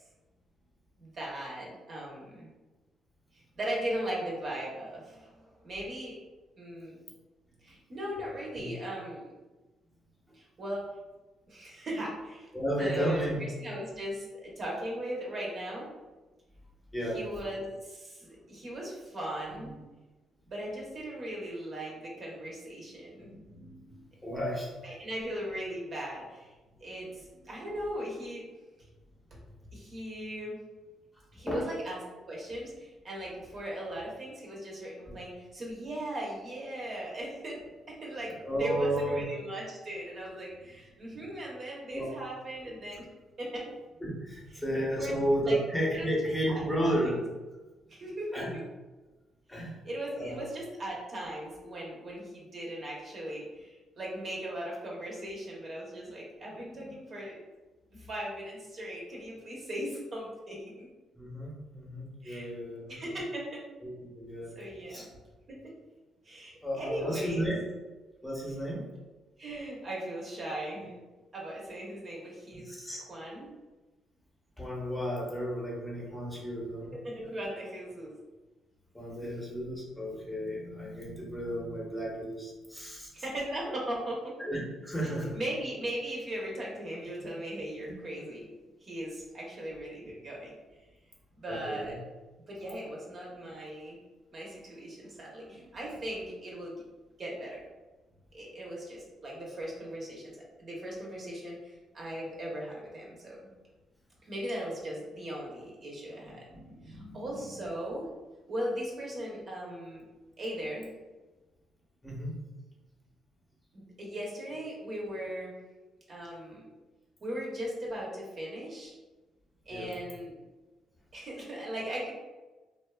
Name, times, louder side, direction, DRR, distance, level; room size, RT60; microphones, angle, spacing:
voice 1, 1.0-2.5 3.3-6.1 6.6-7.0 7.6-9.3 10.3-10.8 11.5-15.9 17.1-19.8 20.5-23.3 24.8-26.5 26.8-27.1 27.4-28.5 29.3-29.4 29.7-30.6 31.3-32.0 32.3-38.3 38.6-43.1 43.4-43.6 44.5-44.6 45.0-45.1 45.4-45.6 45.9-47.2 47.9-48.6 49.5-57.4 57.9-60.9 62.2-62.5 62.9-63.6 64.6-65.0 65.5-65.7 66.2-67.5 69.4-70.9 71.3-72.7 73.1-73.5 76.9-78.1 83.1-84.3 85.2-88.5 88.8-90.5 91.3-92.0 92.5-94.0 94.3-96.8 97.2-97.6 98.3-100.3 100.6-103.4 104.2-106.4 106.8-108.1 108.5-110.0 110.4-110.9 113.7-115.5 116.1-116.6 117.2-118.9 119.7-120.3 121.1-122.1, right 1 dB, 50° right, -3 dB, 0.7 m, -38 dB
voice 2, 12.5-13.4 16.9-17.2 23.1-24.7 31.5-31.6 38.4-39.3 41.9-42.1 44.0-47.2 48.3-48.5 49.5-49.8 50.2-50.5 56.8-56.9 61.1-63.0 63.8-64.6 64.9-65.1 66.6-67.6 68.2-68.8 72.6-73.0 74.6-77.0 78.9-83.1 84.4-85.4 87.2-87.3 91.5-91.9 95.6-95.7 106.5-107.2 112.0-112.3 119.7-120.0, equal, 10° left, -4 dB, 0.8 m, -33 dB
2.5 x 2.3 x 2.2 m, 1.2 s
cardioid pair, 90°, 0 cm